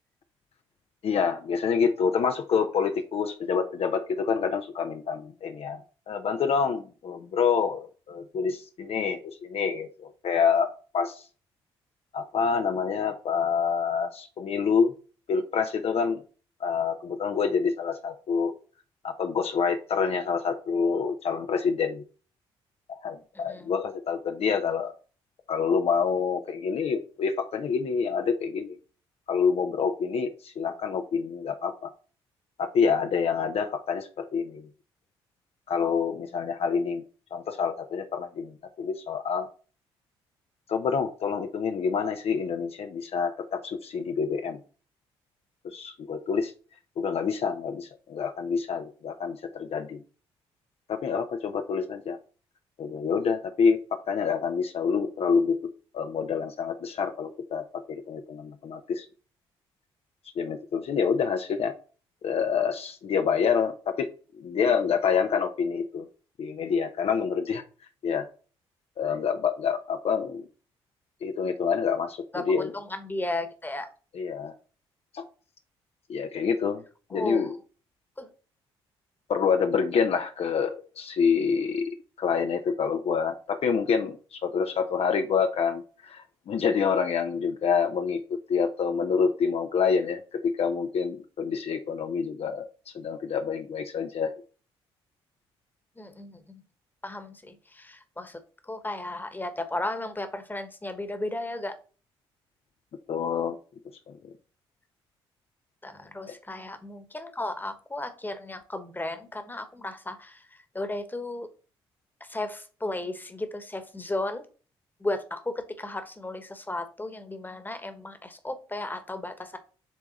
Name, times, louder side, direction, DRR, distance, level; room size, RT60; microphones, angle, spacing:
voice 1, 1.0-5.8 6.1-10.7 10.9-11.3 12.1-14.9 15.3-16.2 16.6-18.5 19.0-22.0 22.9-24.9 25.5-28.8 29.3-31.9 32.6-34.6 35.7-37.0 37.3-39.5 40.7-44.6 45.6-46.5 47.0-50.0 50.9-52.2 52.8-53.8 54.1-59.1 60.4-61.7 62.2-64.1 64.4-66.1 66.4-67.6 68.0-68.3 69.0-70.5 71.2-72.7 74.1-74.5 75.1-75.2 76.1-76.8 77.1-77.6 79.3-94.3 103.1-103.6 104.2-104.3, left 6 dB, 50° left, 6 dB, 0.7 m, -27 dB
voice 2, 23.3-23.7 72.3-73.9 77.1-77.6 78.2-78.3 96.0-96.6 97.0-98.4 98.7-101.8 105.8-110.5 110.7-111.5 112.2-114.4 115.0-119.6, left 2 dB, 15° left, 9 dB, 1.3 m, -34 dB
7.2 x 3.5 x 4.0 m, 0.37 s
hypercardioid pair, 45°, 13 cm